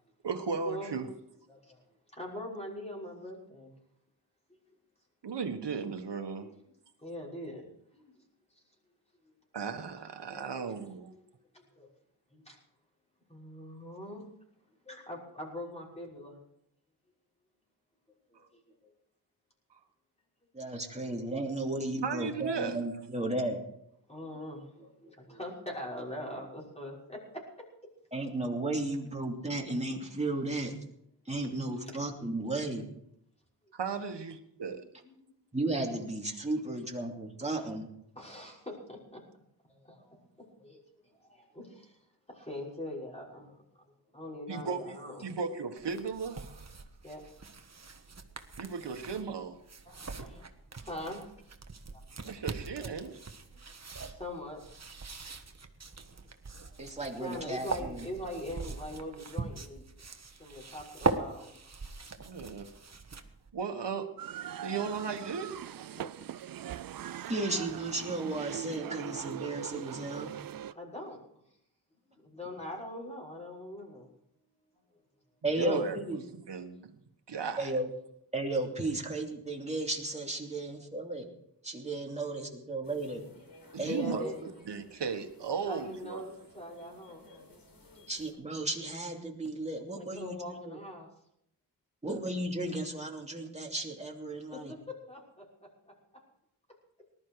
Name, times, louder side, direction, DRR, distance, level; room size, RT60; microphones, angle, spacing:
voice 1, 0.2-1.1 5.2-6.5 9.5-11.1 22.0-22.8 33.7-34.8 44.5-46.6 48.6-49.6 52.2-53.2 62.2-62.7 63.5-64.1 64.6-65.7 75.5-76.0 76.5-76.9 77.3-77.7 83.7-84.2 84.6-86.2, right 5 dB, 80° right, 5 dB, 1.6 m, -36 dB
voice 2, 1.5-1.8 2.1-3.7 6.4-6.5 7.0-7.6 7.9-8.2 10.3-10.5 11.1-11.2 11.5-11.9 12.3-12.6 13.3-14.2 14.8-16.4 18.3-18.9 23.1-23.2 24.1-27.4 35.0-35.3 37.5-37.7 38.1-39.2 39.7-42.0 42.3-45.2 47.0-47.2 49.9-50.4 50.8-51.2 51.9-52.0 53.5-53.6 54.1-54.6 56.6-59.8 60.4-61.6 65.9-66.1 70.7-71.2 72.1-74.1 82.1-82.2 83.9-84.5 85.6-87.2 90.0-91.1 94.7-96.2, left 1 dB, 15° left, -3 dB, 6.0 m, -43 dB
voice 3, 20.5-23.6 28.1-30.7 31.3-32.8 35.5-37.9 56.8-58.0 67.3-70.3 75.4-76.2 77.6-77.9 78.3-81.3 81.6-83.2 83.8-84.3 88.1-90.8 92.0-94.7, right 2 dB, 15° right, 0 dB, 2.9 m, -34 dB
sound 1, 45.8-63.5, right 4 dB, 40° right, 1.4 m, -41 dB
sound 2, 64.2-70.7, right 11 dB, 55° right, 0.5 m, -41 dB
sound 3, 82.8-88.3, left 2 dB, 80° left, 4.3 m, -57 dB
19.5 x 12.0 x 4.8 m, 0.75 s
wide cardioid pair, 105°, 41 cm